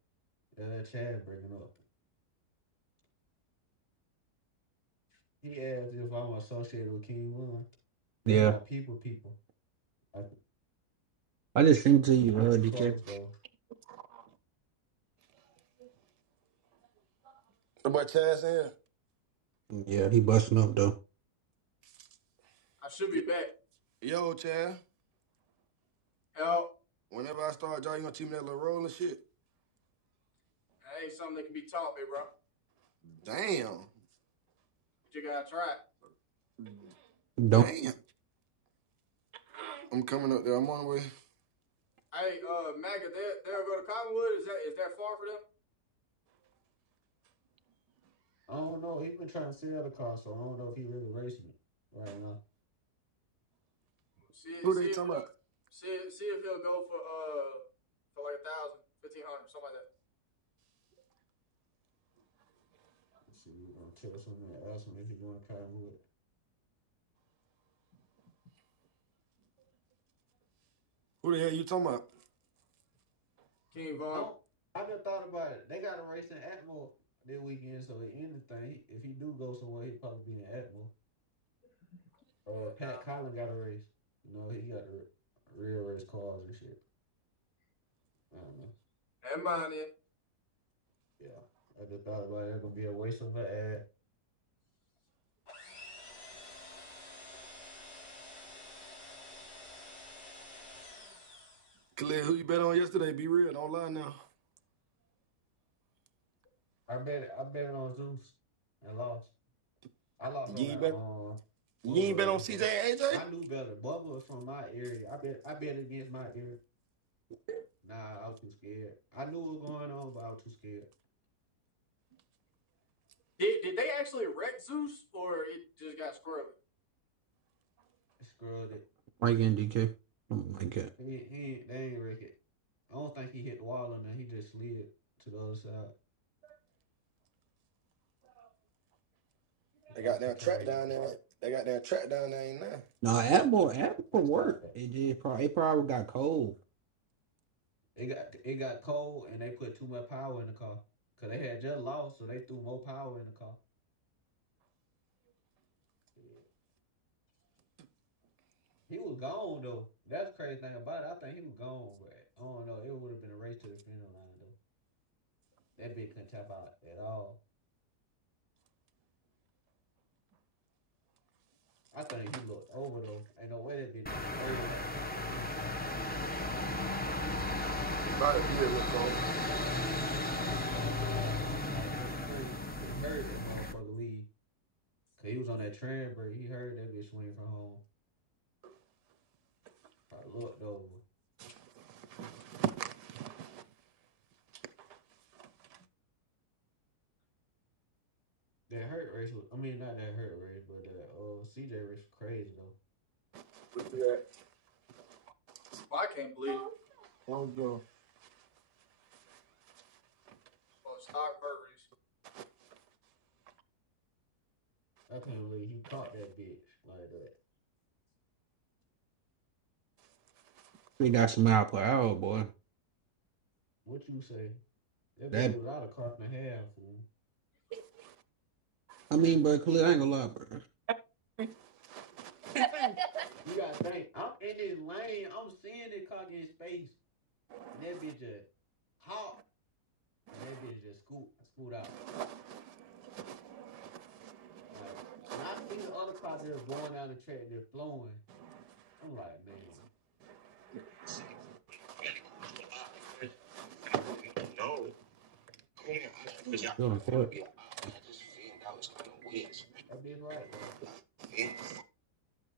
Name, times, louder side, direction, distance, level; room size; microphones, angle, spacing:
voice 1, 0.6-1.7 5.4-7.6 8.2-9.3 10.1-10.3 12.5-13.3 48.5-51.5 51.9-52.4 63.3-66.0 74.1-74.3 74.7-76.9 77.2-80.9 82.5-83.9 84.2-85.0 85.5-86.7 88.3-88.7 91.2-91.4 91.7-93.8 106.9-108.3 108.8-109.2 110.2-111.4 111.9-112.6 113.1-116.6 117.8-120.9 128.2-128.8 131.0-132.3 132.9-134.9 135.3-135.9 140.0-140.8 144.3-144.7 148.0-150.8 151.2-153.6 156.2-156.4 158.9-164.5 165.8-167.3 171.9-175.7 180.3-184.2 185.2-187.8 190.1-191.0 198.7-202.7 215.1-217.3 223.9-224.6 225.2-227.0 233.4-236.9 237.7-238.4 239.0-239.3 240.3-241.3 241.6-241.9 244.7-245.0 245.3-248.2 249.0-249.8 259.9-260.7, right 1 dB, 35° left, 4.0 m, -41 dB
voice 2, 11.5-12.9 19.7-20.9 37.4-37.6 117.5-117.6 129.2-129.9 130.3-130.9 143.0-146.5 221.0-222.5 225.3-225.5 229.1-230.6 256.8-257.3, right 9 dB, 65° right, 0.9 m, -26 dB
voice 3, 13.9-14.2 15.8-15.9 17.8-18.7 23.1-23.2 24.0-24.8 27.1-29.2 33.0-33.9 36.6-37.0 37.4-37.9 39.5-41.2 42.4-42.5 52.1-52.2 54.6-55.2 71.2-72.0 102.0-104.3 110.5-111.0 111.8-113.2 138.4-138.5 139.9-142.8 178.1-179.2 188.6-188.7 191.4-193.6 194.8-194.9 195.4-195.5 203.3-204.4 204.9-205.2 205.6-205.9 206.5-206.8 207.3-207.8 209.3-209.4 210.3-210.4 212.3-212.4 227.7-228.1 228.9-229.0 231.4-233.6 237.5-237.8 240.3-240.7 241.8-245.9 246.7-246.8 248.4-248.7 249.8-249.9 250.2-255.0 255.8-259.8 260.5-261.8, right 9 dB, 85° right, 1.4 m, -35 dB
voice 4, 22.8-23.5 26.3-26.7 30.8-32.3 35.1-35.8 42.1-45.4 54.3-55.3 55.7-57.6 58.2-58.7 59.1-59.8 73.7-74.2 82.6-83.0 89.2-89.9 123.4-126.5 205.9-206.6 210.8-211.7, left 1 dB, 60° left, 2.7 m, -36 dB
sound 1, 95.5-102.0, left 2 dB, 80° left, 3.5 m, -50 dB
sound 2, 174.1-183.7, left 2 dB, 10° left, 0.7 m, -35 dB
12.0 x 7.8 x 3.1 m
omnidirectional pair, 1.8 m